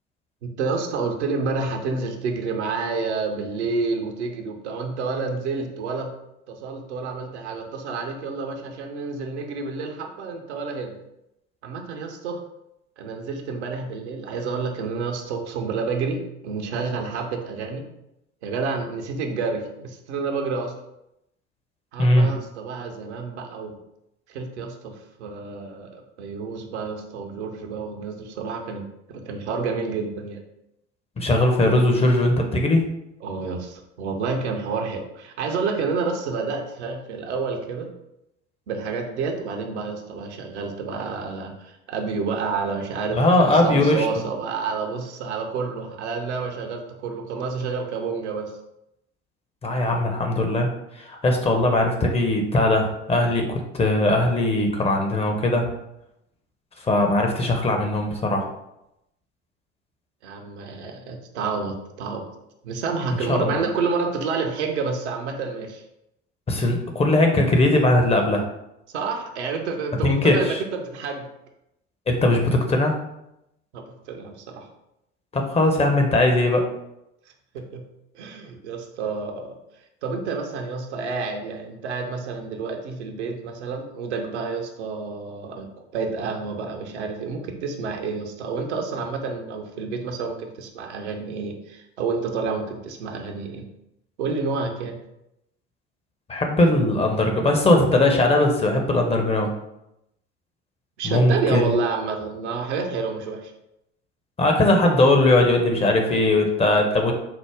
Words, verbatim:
انت يا اسطى قلت لي امبارح هتنزل تجري معايا بالليل وتجري وبتاع، وانت ولا نزلت ولا اتصلت ولا عملت أي حاجه. اتصل عليك يلا يا باشا عشان ننزل نجري بالليل حبه، انت ولا هنا. عامه يا اسطى، انا نزلت امبارح بالليل، عايز اقول لك ان انا يا اسطى اقسم بالله بجري نشغل حبه اغاني. يا جدع نسيت الجري، نسيت ان انا بجري اصلا. قاعد بقى يا مم. اسطى بقى زمان بقى و... دخلت يا اسطى في آه، فيروز بقى يا اسطى وجورج بقى والناس دي، بصراحه كانت كان الحوار جميل جدا يعني. مشغل فيروز وجورج وانت بتجري؟ اه يا اسطى والله كان حوار حلو. عايز اقول لك ان انا بس بدات فاهم في الاول كده بالحاجات ديت، وبعدين بقى يا اسطى بقى شغلت بقى ابيو بقى على مش عارف اه، عصام ابيو قشطه. صاصه بقى على بص على كله، على اللي انا شغلت كله، كان ناقص اشغل كابونجا بس. اه يا عم الحمد لله. يا اسطى والله ما عرفت اجي بتاع ده، اهلي كنت اهلي كانوا عندنا وكده، فما عرفتش اخلع منهم بصراحه. يا عم آه، تتعوض تتعوض. ان مسامحك شاء المره مع انك الله. كل مره بتطلع لي بحجه، بس عامه ماشي. بس ال- كل حاجه كريتيف عن اللي قبلها. صح يعني، انت ما انت مقتنع انك تنكرش. انت بتتحج. انت مش بتقتنع؟ انا بقتنع بصراحه. طب خلاص يا عم، انت عايز ايه بقى؟ يا اسطى، طب انت مثلا يا اسطى قاعد، يعني انت قاعد مثلا دلوقتي في البيت مثلا، مودك بقى يا اسطى كوبايه قهوه بقى مش عارف ايه، ممكن تسمع ايه يا اسطى؟ او انت اصلا عامه لو في البيت مثلا ممكن تسمع اغاني ايه؟ او انت طالع ممكن تسمع اغاني ايه؟ قول لي نوعك يعني. بحب الاندر جراوند، بس ما تتريقش عليها، بس بحب الاندر جراوند. مش هتريق ممكن. والله، عامه ده حاجات حلوه مش وحشه. اه، كذا حد اقول له يقعد يقول لي مش عارف ايه، وانت انت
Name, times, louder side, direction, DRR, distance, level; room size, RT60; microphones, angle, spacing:
voice 1, 0.4-6.1 6.5-11.0 11.6-12.4 13.0-17.8 18.4-20.7 21.9-23.8 24.3-24.9 25.2-30.4 33.2-37.9 38.7-48.5 60.2-62.2 62.6-65.8 68.9-71.3 73.7-74.7 77.5-77.8 78.1-79.5 80.0-93.6 94.2-95.0 101.0-103.5, right 4 dB, 70° right, 4 dB, 0.6 m, -29 dB
voice 2, 22.0-22.3 31.2-32.8 43.1-44.0 49.6-50.7 51.0-55.6 56.9-58.5 63.3-63.7 66.5-68.4 70.0-70.6 72.1-72.9 75.3-76.6 96.3-99.5 101.0-101.7 104.4-107.1, left 1 dB, 15° left, 2 dB, 0.5 m, -19 dB
4.6 x 2.0 x 3.4 m, 0.84 s
figure-of-eight pair, 65°, 36 cm